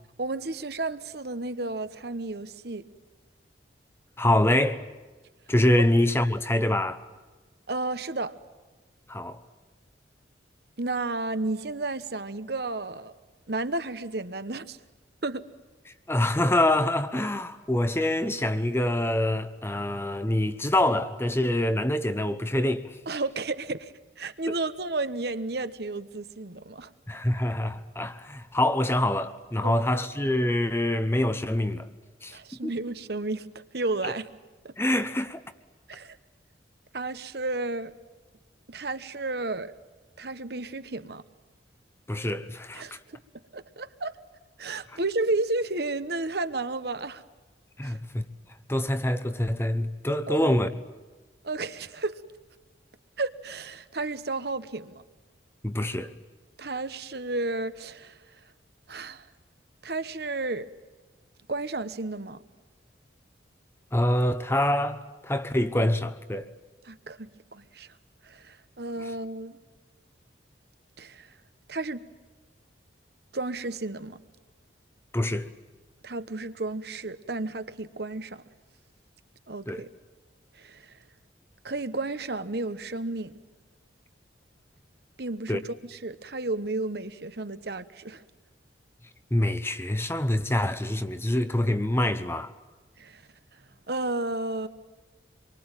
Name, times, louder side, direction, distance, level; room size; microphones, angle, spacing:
voice 1, 0.2-2.9 5.8-5.9 7.7-8.4 10.8-13.1 13.5-14.8 15.2-15.4 23.1-26.9 29.6-30.1 32.3-34.2 34.6-34.7 35.9-36.2 36.9-37.9 38.7-39.7 40.2-41.2 42.7-43.2 43.5-44.1 44.6-47.2 47.8-48.0 50.3-50.5 51.4-52.2 53.2-55.0 56.6-58.2 58.9-59.3 59.8-60.7 61.5-62.4 66.8-67.9 68.2-69.6 71.0-71.3 71.7-72.0 73.3-74.2 76.0-78.4 79.5-79.9 80.5-80.9 81.6-83.4 85.2-88.2 93.0-93.2 93.9-94.7, right 2 dB, 55° right, 1.1 m, -32 dB
voice 2, 4.2-4.8 5.5-7.1 9.1-9.4 16.1-23.0 24.5-24.6 27.1-31.9 32.2-32.7 34.0-34.1 34.8-35.4 42.1-42.8 47.8-48.3 48.7-50.7 55.6-56.1 63.9-66.4 69.0-69.1 75.1-75.5 79.7-79.8 85.5-85.6 89.3-92.5, left 1 dB, 15° left, 0.9 m, -25 dB
26.5 x 23.5 x 9.1 m
head